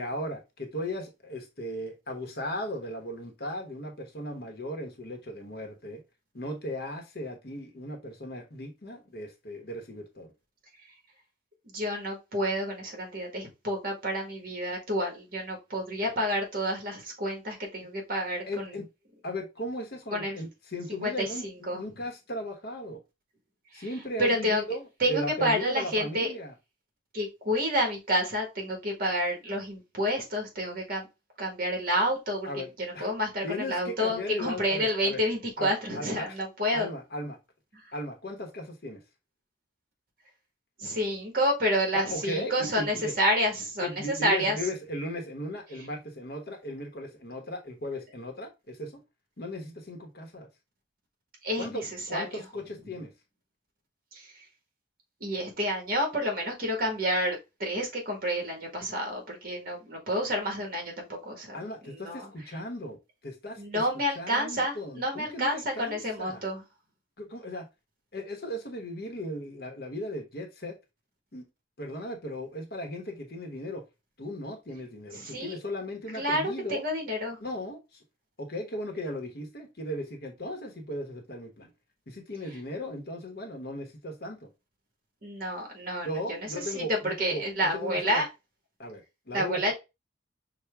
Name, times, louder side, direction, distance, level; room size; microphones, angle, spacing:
voice 1, 0.0-6.0 6.3-10.3 18.5-18.9 19.2-23.0 23.7-26.5 32.4-33.1 33.4-35.2 35.6-36.4 36.7-37.4 37.9-39.0 41.9-43.1 43.8-49.0 49.4-50.5 51.6-53.1 61.5-63.0 63.2-63.8 64.1-66.4 67.2-67.6 68.1-70.7 71.3-71.4 71.8-73.8 74.2-76.8 77.4-78.0 78.4-81.7 82.1-84.5 86.0-88.2 88.8-89.6, left 1 dB, 50° left, 1.1 m, -37 dB
voice 2, 11.7-18.7 20.1-20.4 21.0-21.3 21.7-21.8 23.7-23.8 24.2-24.6 25.0-26.3 27.1-31.1 31.4-32.5 32.8-36.9 40.8-44.6 51.4-52.4 54.1-54.3 55.2-62.3 63.6-66.6 75.1-75.5 76.1-77.4 85.2-86.1 86.4-88.3 89.3-89.7, equal, 45° right, 1.6 m, -29 dB
5.8 x 2.3 x 3.4 m
head